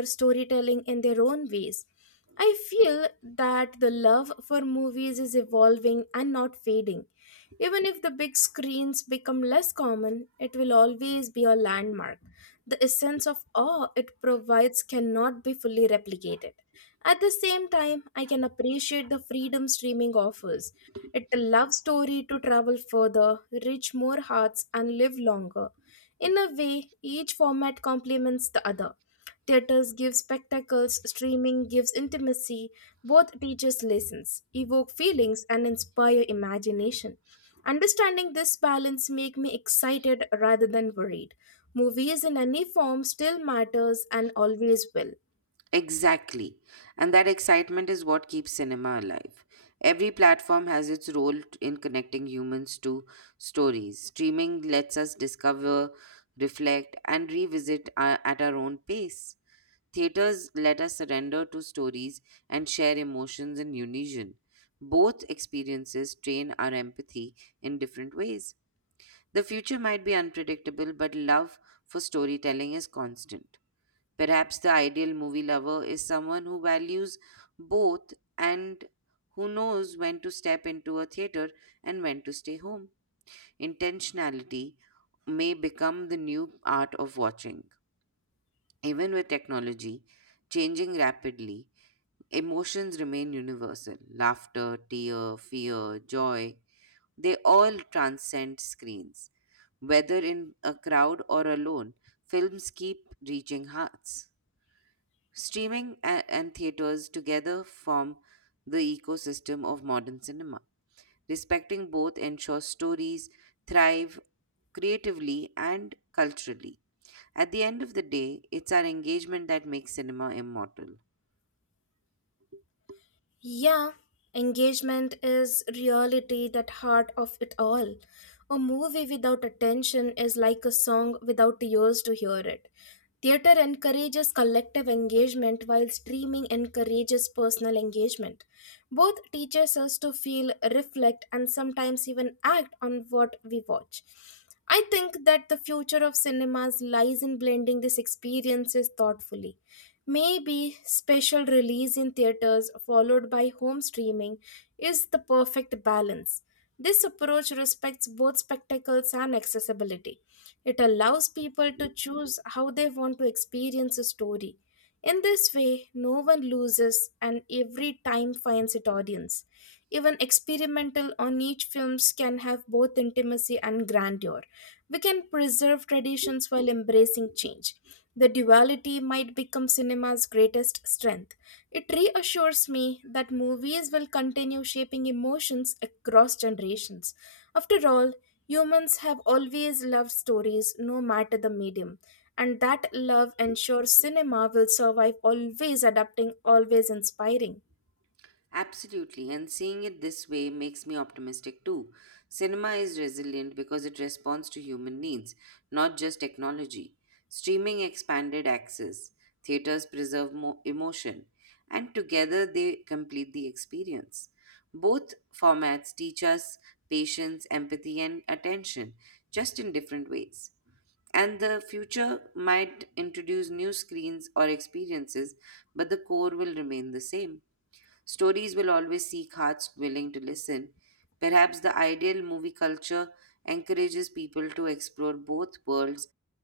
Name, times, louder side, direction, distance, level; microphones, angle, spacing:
voice 1, 0.0-1.8 2.4-7.0 7.6-12.2 12.7-16.5 17.0-20.7 21.1-25.7 26.2-28.9 29.5-32.7 33.0-34.2 34.5-37.1 37.6-41.3 41.7-45.1 123.4-123.9 124.3-128.0 128.5-132.6 133.2-138.3 138.6-143.8 144.7-149.5 150.1-156.2 156.8-160.1 160.6-164.5 165.0-169.3 169.9-177.7 178.2-180.7 181.0-181.2 181.7-185.7 186.0-188.2 188.5-192.0 192.4-197.6, left 3 dB, 60° left, 3.0 m, -25 dB
voice 2, 45.7-59.1 59.9-62.1 62.5-64.3 64.8-67.3 67.6-68.4 69.3-71.6 71.9-73.4 74.2-78.0 78.4-78.8 79.4-81.6 81.8-82.9 83.3-84.7 85.3-87.6 88.8-90.0 90.5-91.6 92.3-96.5 97.2-99.1 99.8-101.9 102.3-104.2 105.4-108.2 108.7-110.6 111.3-113.3 113.7-114.2 114.7-116.8 117.1-121.0 122.9-123.0 161.8-161.9 176.2-176.3 198.5-206.9 207.3-209.0 209.5-211.2 211.7-216.6 216.9-218.9 219.3-220.3 221.1-227.4 228.1-230.7 231.2-236.1, right 3 dB, 85° right, 3.8 m, -29 dB
head